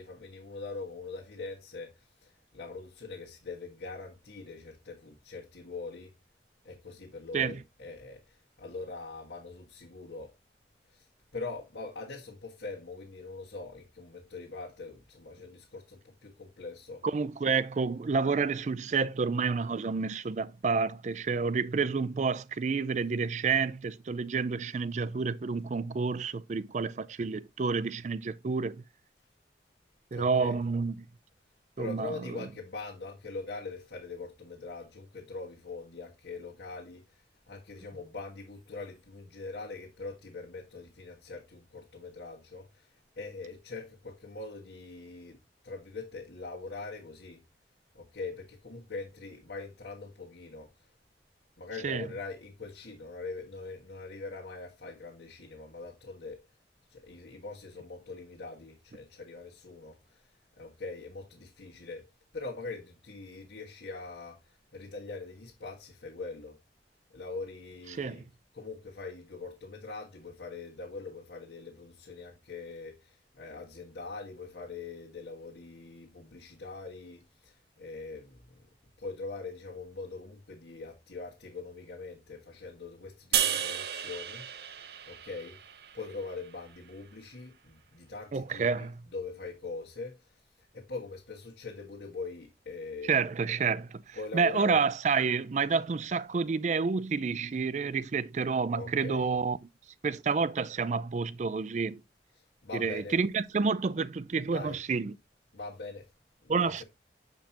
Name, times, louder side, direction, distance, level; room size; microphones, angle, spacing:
voice 1, 0.0-1.9 2.2-6.1 6.6-10.3 10.9-11.0 11.3-17.0 30.1-30.6 31.8-45.4 45.6-47.4 47.9-50.7 51.6-56.4 56.9-60.2 60.5-66.6 67.1-68.2 68.5-78.7 79.0-84.4 85.0-85.6 85.9-90.3 90.6-93.3 94.1-94.8 98.8-99.3 102.4-103.2 104.4-104.8 105.5-106.1 106.4-106.8, left 3 dB, 80° left, 1.5 m, -42 dB
voice 2, 17.0-28.8 30.1-31.1 31.8-32.5 51.8-52.0 68.0-68.2 88.3-89.0 93.1-99.6 100.0-102.0 102.7-105.1 106.5-106.8, right 5 dB, 40° right, 0.4 m, -29 dB
sound 1, 83.3-86.6, right 9 dB, 65° right, 0.7 m, -33 dB
7.3 x 5.1 x 2.8 m
head